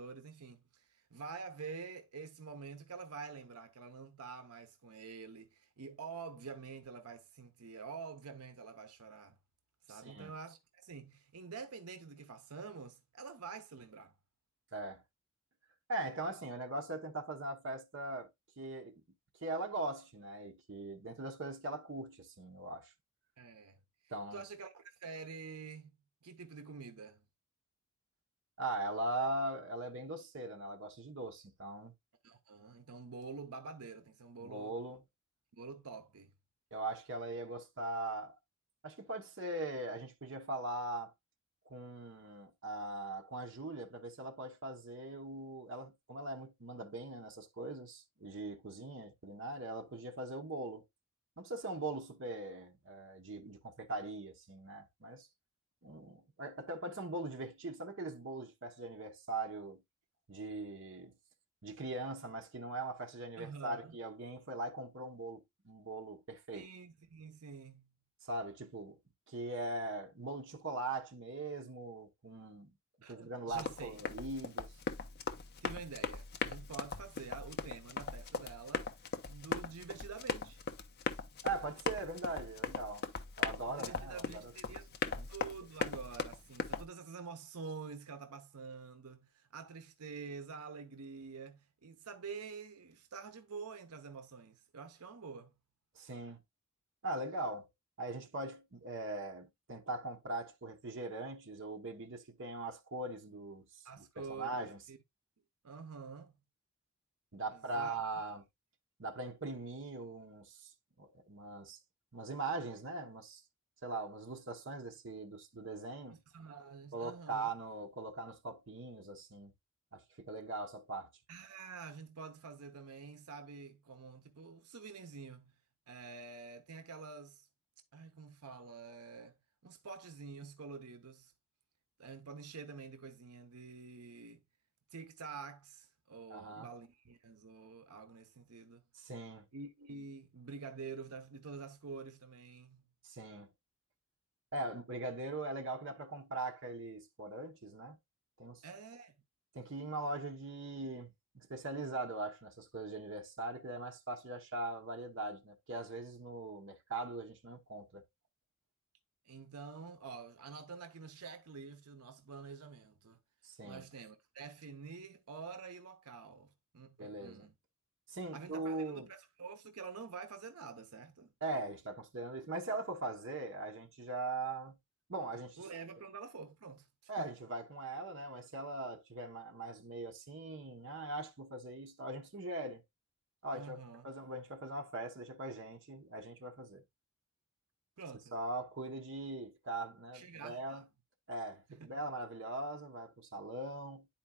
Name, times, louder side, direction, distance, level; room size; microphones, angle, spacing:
voice 1, 0.0-9.4 9.9-14.1 23.4-23.8 24.3-25.9 26.2-27.2 32.2-34.8 35.6-36.3 63.4-64.0 66.5-67.9 73.0-74.0 75.6-78.9 79.3-80.6 83.7-84.9 85.3-95.5 103.8-105.0 105.6-106.4 107.5-108.0 116.3-117.5 121.3-125.5 125.9-127.5 127.9-129.4 129.6-131.3 132.0-134.4 134.9-138.9 139.5-142.9 148.6-149.1 159.2-163.2 163.6-167.5 168.3-171.3 175.6-177.3 183.5-184.1 188.0-188.3 190.1-190.9 191.7-191.9, right 5 dB, 90° right, 0.7 m, -48 dB
voice 2, 9.9-10.3 14.7-15.0 15.9-18.3 18.6-19.0 19.4-22.9 24.1-24.4 28.6-31.9 34.4-35.0 36.7-38.4 38.8-41.1 41.7-50.8 51.4-55.3 55.8-59.8 60.3-61.1 61.6-66.7 68.2-69.0 69.3-72.7 73.1-74.7 81.4-83.0 83.4-84.8 85.0-85.3 95.9-96.4 97.0-97.7 98.0-104.8 107.3-108.4 109.0-110.7 111.0-111.8 112.1-113.4 113.8-116.2 116.9-119.5 119.9-121.1 136.3-136.7 138.9-139.4 143.0-143.5 144.5-148.0 148.4-148.6 149.5-158.0 163.4-163.8 167.0-167.5 168.1-169.1 171.4-174.8 175.1-175.6 177.1-182.8 183.4-186.8 188.3-190.9 191.3-194.1, right 2 dB, 55° right, 0.9 m, -41 dB
Run, 73.5-86.8, left 5 dB, 45° left, 0.6 m, -39 dB
10.5 x 4.3 x 2.2 m
head